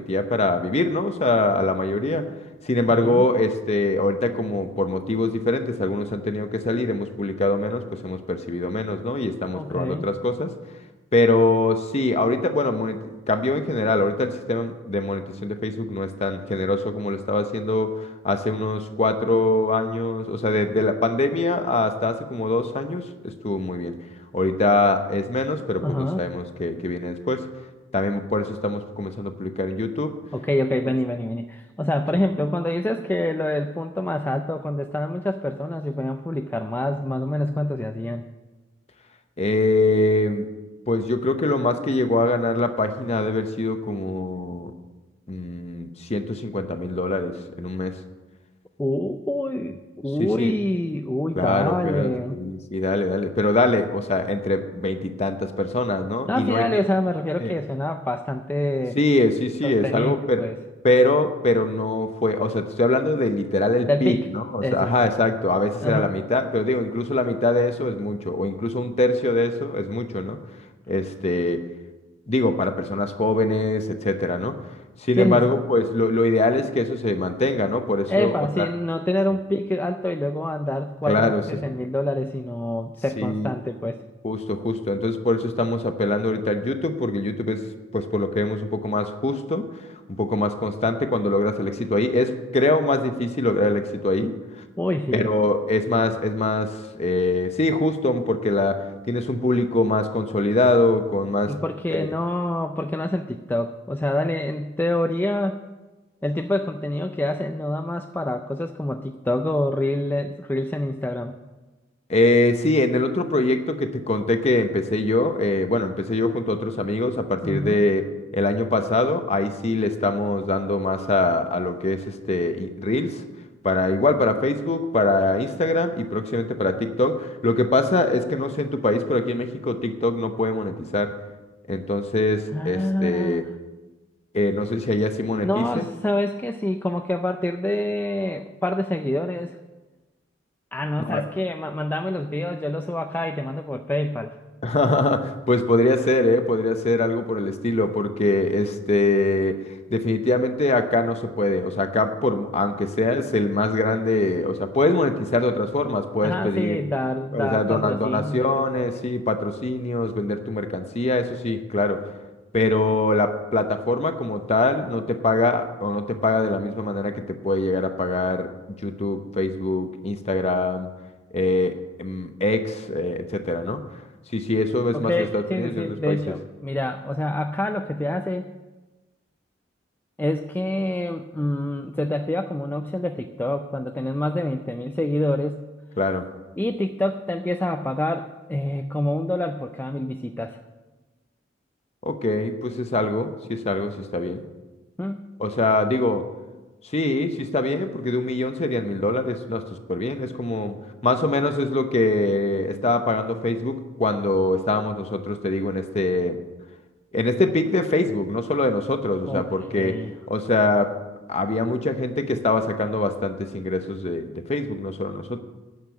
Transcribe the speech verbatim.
para vivir, ¿no? O sea, a la mayoría. Sin embargo, este, ahorita como por motivos diferentes, algunos han tenido que salir, hemos publicado menos, pues hemos percibido menos, ¿no? Y estamos okay. probando otras cosas. Pero sí, ahorita, bueno, cambió en general. Ahorita el sistema de monetización de Facebook no es tan generoso como lo estaba haciendo hace unos cuatro años. O sea, desde la pandemia hasta hace como dos años estuvo muy bien. Ahorita es menos, pero pues uh-huh. no sabemos qué, qué viene después. También por eso estamos comenzando a publicar en YouTube. Ok, ok, vení, vení, vení. O sea, por ejemplo, cuando dices que lo del punto más alto, cuando estaban muchas personas y podían publicar más, más o menos, ¿cuánto se hacían? Eh, pues yo creo que lo más que llegó a ganar la página ha de haber sido como mmm, ciento cincuenta mil dólares en un mes. Uy, sí, uy, sí. uy, claro, dale. Sí, dale, dale. Pero dale, o sea, entre veintitantas personas, ¿no? No, y sí, no dale, es... o sea, me refiero eh. que suena bastante... Sí, sí, sí, es algo, pero, pues. pero, pero no fue, o sea, te estoy hablando de literal el pic, ¿no? O sea, eso. Ajá, exacto, a veces ajá. era la mitad, pero digo, incluso la mitad de eso es mucho, o incluso un tercio de eso es mucho, ¿no? Este, digo, para personas jóvenes, etcétera, ¿no? Sin sí. embargo, pues lo, lo ideal es que eso se mantenga, ¿no? Por eso... Epa, o sea, sí, no tener un pique alto y luego andar cuarenta, sesenta mil dólares, sino ser sí, constante, pues. Justo, justo. Entonces, por eso estamos apelando ahorita al YouTube, porque YouTube es, pues, por lo que vemos, un poco más justo, un poco más constante cuando logras el éxito ahí. Es, creo, más difícil lograr el éxito ahí. Uy, sí. Pero es más, es más, eh, sí, justo, porque la, tienes un público más consolidado, con más... ¿Por qué eh, no, por qué no hacen TikTok? O sea, Dani, en teoría, el tipo de contenido que hacen no da más para cosas como TikTok o Reels, Reels en Instagram. Eh, sí, en el otro proyecto que te conté que empecé yo, eh, bueno, empecé yo junto a otros amigos a partir de el año pasado, ahí sí le estamos dando más a, a lo que es este Reels, para igual para Facebook, para Instagram y próximamente para TikTok. Lo que pasa es que no sé en tu país, pero aquí en México TikTok no puede monetizar. Entonces, ah. este, eh, no sé si allá sí monetice. No, sabes que sí, como que a partir de un par de seguidores. Ah, no, sabes que mandame los videos, yo los subo acá y te mando por PayPal. Pues podría ser, ¿eh? Podría ser algo por el estilo, porque este, definitivamente acá no se puede, o sea, acá por, aunque seas el más grande, o sea, puedes monetizar de otras formas, puedes ah, pedir sí, dar, dar o sea, donaciones, donaciones, sí, patrocinios, vender tu mercancía, eso sí, claro, pero la plataforma como tal no te paga o no te paga de la misma manera que te puede llegar a pagar YouTube, Facebook, Instagram, eh, X, eh, etcétera, ¿no? Sí, sí, eso es okay, más de Estados Unidos sí, sí, y otros países. Hecho, mira, o sea, acá lo que te hace es que mmm, se te activa como una opción de TikTok cuando tienes más de veinte mil seguidores. Claro. Y TikTok te empieza a pagar eh, como un dólar por cada mil visitas. Ok, pues es algo, sí es algo, sí está bien. ¿Mm? O sea, digo... Sí, sí está bien, porque de un millón serían mil dólares, no, está súper bien, es como, más o menos es lo que estaba pagando Facebook cuando estábamos nosotros, te digo, en este, en este pic de Facebook, no solo de nosotros, o sea, porque, o sea, había mucha gente que estaba sacando bastantes ingresos de, de Facebook, no solo nosotros.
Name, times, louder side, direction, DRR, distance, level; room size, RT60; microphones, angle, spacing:
voice 1, 0.0-2.3 2.6-10.5 11.1-23.9 24.3-27.4 27.9-30.1 30.8-30.9 39.4-40.5 40.9-44.7 45.3-47.9 50.2-50.5 51.3-56.8 57.4-57.5 59.0-60.4 60.8-70.4 70.9-71.6 72.3-74.6 75.0-78.7 81.1-81.4 83.2-83.5 84.2-87.6 87.9-89.7 90.1-94.3 95.1-98.8 99.1-101.5 101.9-102.1 112.1-118.1 118.3-123.2 123.6-131.1 131.7-133.4 134.3-135.8 141.0-141.2 144.6-149.6 149.9-156.8 157.3-162.0 162.5-168.5 168.8-170.9 171.3-171.7 172.0-174.0 174.3-176.3 186.0-186.3 192.0-194.4 195.4-196.2 196.9-199.6 199.9-200.8 201.0-206.4 207.1-210.0 210.3-210.9 211.3-215.4, left 2 dB, 35° left, 9 dB, 0.7 m, -23 dB
voice 2, 9.5-10.1 25.8-26.2 30.3-38.2 48.8-52.4 56.3-59.0 59.6-60.6 63.9-64.3 64.6-65.1 65.8-66.1 75.2-75.5 78.1-84.0 94.8-95.3 101.5-105.6 106.2-111.4 117.4-117.8 132.5-133.4 135.4-139.6 140.7-144.3 156.2-158.8 174.9-178.5 180.2-185.6 186.6-190.6 195.0-195.2 209.3-210.1, left 1 dB, 10° left, 5 dB, 0.3 m, -26 dB
9.5 x 6.6 x 8.1 m, 1.2 s
head